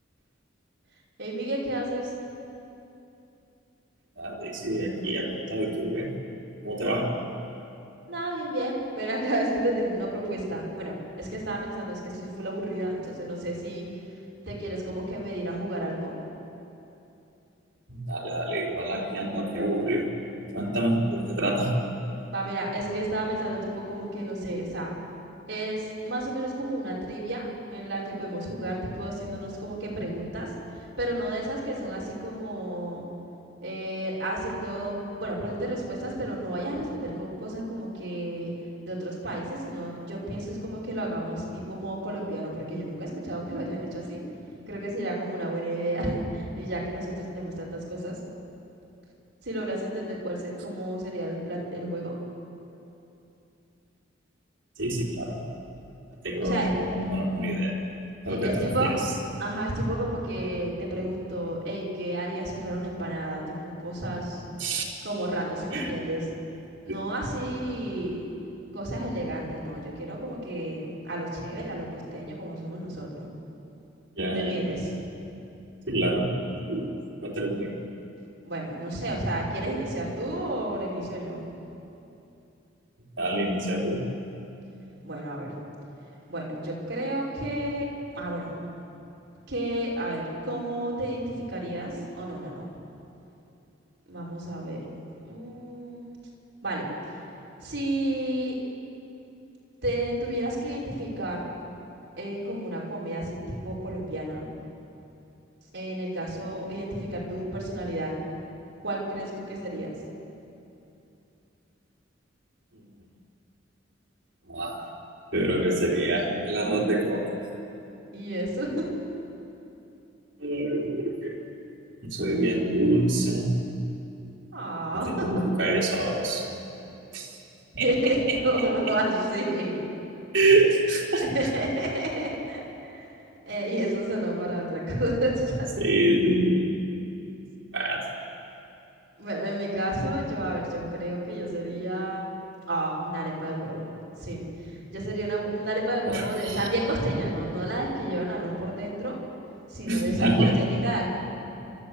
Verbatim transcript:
Miguel, ¿qué haces? Ah, Daisy, aquí acostado, ¿y tú qué? ¿Cómo te va? Nada, bien, bien. Ven acá, es que te tengo una propuesta. Bueno, es que estaba pensando, es que estoy full aburrida, entonces no sé si te quieres como que venir a jugar algo. Dale, dale, igual aquí ando, aquí aburrido. Cuéntame, ¿de qué trata? Va, mira, es que estaba pensando tipo como que no sé, o sea, es más o menos como una trivia en la que podemos jugar tipo haciéndonos como que preguntas, pero no de esas que son así como eh, haciendo, bueno, preguntas y respuestas, pero no vayas a responder con cosas como que de otros países, sino yo pienso es como que lo hagamos tipo modo colombiano, porque yo nunca he escuchado que lo hayan hecho así. Creo que sería como una buena idea, y ya que nos entendemos tantas cosas, si logras entender cuál se- cómo sería el, la- el juego. Sí, sí, claro. O Tengo, sea, tengo más o menos una idea de lo y que es te tipo, refieres. ajá, es tipo como que te pregunto, hey, ¿qué harías si fuera una empanada? Tipo cosas como raras, ¿sí me entiendes? No así cosas elegantes, no, yo quiero como que a lo chévere, a lo costeño como somos nosotros. Ya, ¿Te ya. mides? Sí, claro. Uh, cuenta conmigo. Bueno, no sé, o sea, ¿quieres iniciar tú o lo inicio yo? Dale, inicia tú. Bueno, a ver. Bueno, yo creo que, ah, bueno, que, a ver, ¿cómo te identificarías? Oh, no, no, no. Vamos a ver. Mm, vale. Si te tuvieras que identificar eh, como una comida así tipo colombiana, en el caso identificar tu personalidad, ¿cuál crees tú que serías? Ah, yo creo que sería el arroz de coco. Y eso. Ay, porque soy bien dulce y Ah, tengo boca de sabroso. ¿cómo así? Eh, y eso sonó para otra cosa. Sí, bueno, Bueno, en mi caso, yo, a ver, yo creo que yo sería ah, una arepa de huevo. Sí, yo sería una, una arepa de huevo de esa bien costeña, ¿no? No la de que llevan arroz por dentro, sino de esa dale. costeñita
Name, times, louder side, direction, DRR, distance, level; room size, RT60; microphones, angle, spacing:
voice 1, 1.2-2.1 8.1-13.9 14.5-16.1 22.3-24.9 25.5-27.4 27.7-30.5 30.7-33.1 33.6-38.5 38.8-44.2 44.7-48.2 49.4-52.1 56.4-56.7 58.2-58.9 59.4-64.4 65.0-66.3 66.8-68.3 68.7-73.3 74.3-74.9 78.4-81.4 85.0-85.5 86.3-87.9 88.1-88.5 89.5-92.7 94.1-94.8 95.2-96.1 96.6-96.9 97.6-98.6 99.8-101.4 102.2-104.5 105.7-108.1 108.8-109.9 118.1-118.8 124.5-125.3 127.7-128.2 128.4-129.7 131.2-135.5 139.2-142.3 142.7-143.9 144.2-149.2 149.7-151.0, right 1 dB, 65° right, -5 dB, 5.8 m, -31 dB
voice 2, 4.2-6.1 6.6-7.1 17.9-20.1 20.5-21.7 54.8-55.4 56.2-57.8 58.2-59.0 64.6-64.8 65.7-65.9 66.9-67.0 74.2-74.6 75.9-76.3 76.7-76.9 77.2-77.7 83.2-84.0 114.5-114.8 115.3-117.3 120.4-121.4 122.0-123.5 124.9-126.5 127.1-127.3 127.8-127.9 130.3-131.3 135.8-136.7 137.7-138.0 146.1-146.7 149.8-150.6, right 1 dB, 80° right, -4 dB, 3.8 m, -26 dB
30.0 x 13.0 x 8.3 m, 2.8 s
head